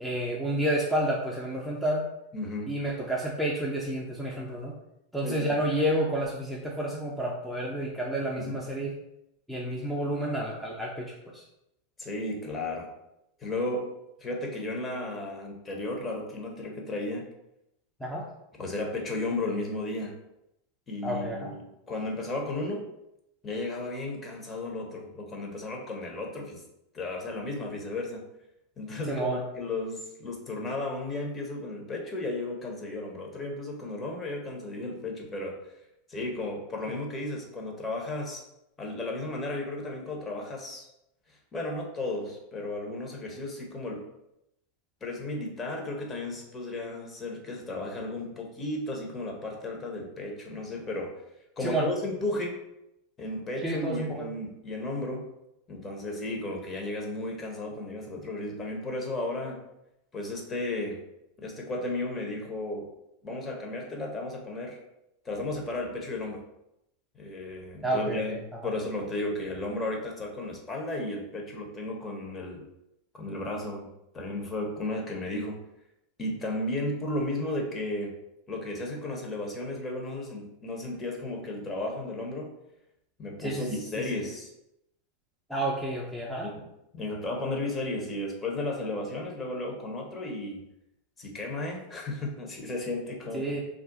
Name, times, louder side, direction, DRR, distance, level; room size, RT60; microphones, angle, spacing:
voice 1, 0.0-2.1 2.7-4.7 5.1-8.9 9.5-11.4 18.0-18.2 21.0-21.5 29.1-29.4 51.6-51.9 53.6-54.3 67.8-68.4 83.4-83.7 84.0-84.2 85.5-86.5 93.3-93.6, right 1 dB, ahead, -4 dB, 0.5 m, -30 dB
voice 2, 2.3-2.7 5.2-5.5 8.3-8.5 12.0-12.9 13.4-13.9 14.2-17.3 18.6-20.2 20.9-22.9 23.4-26.6 26.9-28.2 28.8-35.6 36.1-38.4 38.8-40.9 41.5-44.1 45.0-51.2 51.6-52.6 53.2-55.3 55.7-59.6 60.1-61.0 61.4-62.9 63.2-64.8 65.2-66.5 67.2-68.4 68.6-72.6 73.1-73.9 74.1-75.6 76.2-78.2 78.5-82.5 83.2-84.5 86.4-86.7 86.9-90.6 91.2-93.5, left 2 dB, 25° left, 0 dB, 0.9 m, -34 dB
2.4 x 2.2 x 3.7 m, 0.84 s
hypercardioid pair, 100°, 0 cm